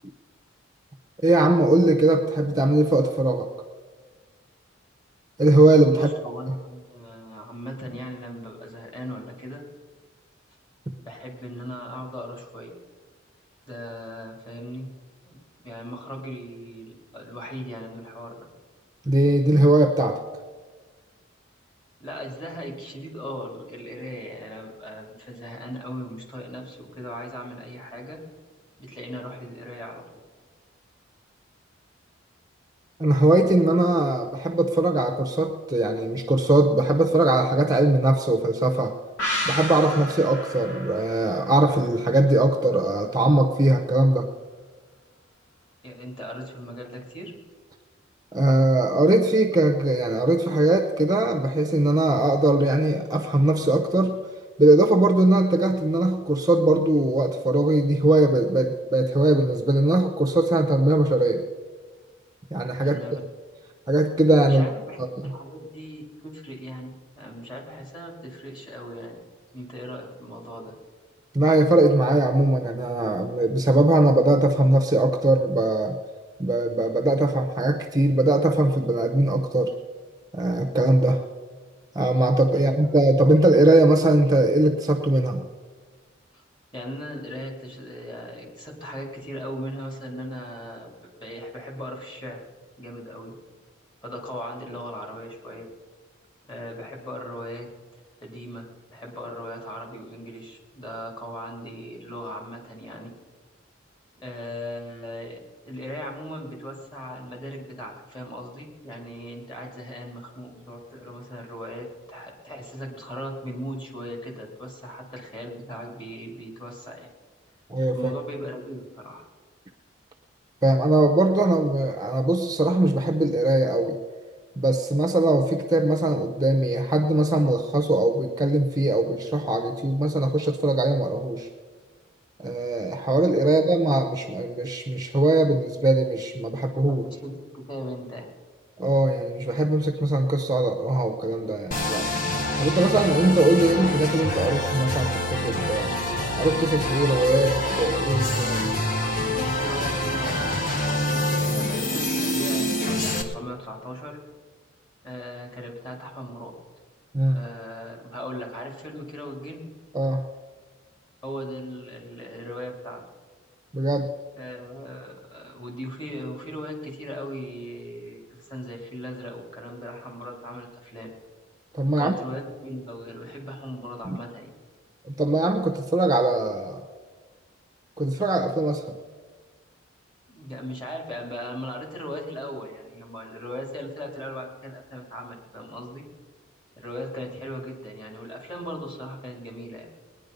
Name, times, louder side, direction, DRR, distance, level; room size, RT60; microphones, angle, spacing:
voice 1, 1.2-3.5 5.4-6.1 10.9-11.0 19.1-20.2 33.0-39.0 39.5-44.3 48.3-54.2 54.6-61.4 62.5-63.0 63.9-64.6 65.2-65.3 71.3-76.0 76.4-79.7 80.3-81.2 81.9-85.5 117.7-118.1 120.6-124.0 124.6-131.5 132.4-137.0 138.8-142.1 142.6-145.9 146.3-148.7 157.1-157.4 159.9-160.2 163.7-164.1 171.7-172.2 174.0-174.2 175.0-176.9 178.0-179.0, right 2 dB, 20° right, 4 dB, 0.8 m, -21 dB
voice 2, 5.9-9.6 11.0-12.7 13.7-14.9 15.3-15.4 15.6-18.5 22.0-28.2 28.8-30.2 45.8-47.3 62.8-63.2 64.4-69.2 69.5-70.7 82.5-82.6 86.3-86.4 86.7-90.9 91.2-92.4 92.8-93.3 94.0-95.6 96.5-97.7 98.2-103.1 104.2-105.4 105.6-117.1 117.9-119.2 133.4-133.6 136.9-138.3 149.3-154.2 155.0-156.5 157.3-159.7 161.2-163.0 164.3-171.1 172.0-174.5 180.3-186.0 186.8-189.9, equal, 25° left, 1 dB, 2.9 m, -38 dB
sound 1, 39.2-42.6 42.9-43.0, left 1 dB, 85° left, 5.0 m, -32 dB
sound 2, 141.7-153.2, left 1 dB, 45° left, 1.4 m, -26 dB
19.5 x 10.0 x 5.3 m, 1.5 s
head